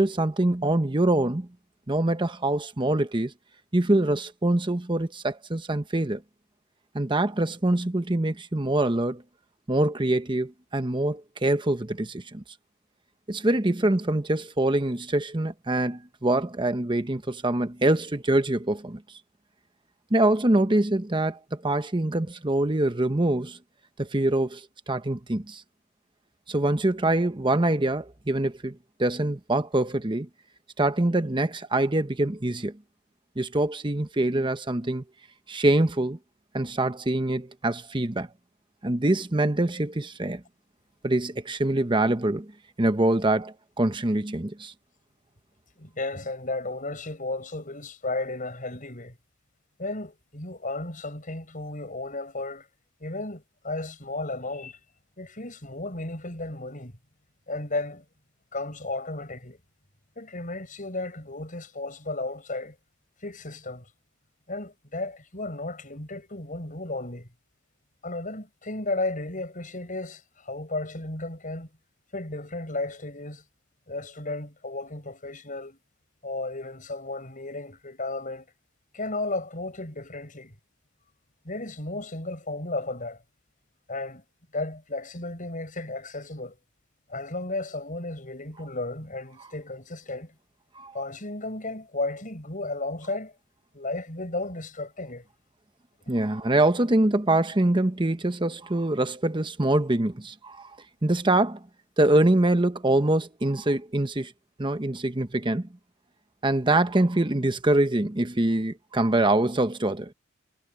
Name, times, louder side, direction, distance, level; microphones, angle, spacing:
voice 1, 0.0-1.5 1.9-3.3 3.7-6.2 6.9-9.2 9.7-12.4 13.3-19.0 20.1-23.6 24.0-24.6 24.9-25.6 26.5-30.3 30.8-32.7 33.4-35.0 35.5-36.2 36.5-38.3 38.8-40.4 41.0-42.5 42.8-44.7 90.8-90.9 96.1-100.7 101.0-101.6 102.0-104.3 104.6-105.7 106.4-110.1, right 1 dB, 25° right, 1.0 m, -24 dB
voice 2, 45.8-49.2 49.8-52.7 53.0-54.8 55.2-56.9 57.5-58.0 58.5-59.6 60.2-62.8 63.2-63.9 64.5-67.3 68.0-71.7 72.1-73.4 73.9-75.8 76.2-78.4 78.9-80.5 81.4-83.2 83.9-84.2 84.5-86.6 87.1-90.3 90.9-93.3 93.7-95.2, left 2 dB, 40° left, 7.4 m, -34 dB
head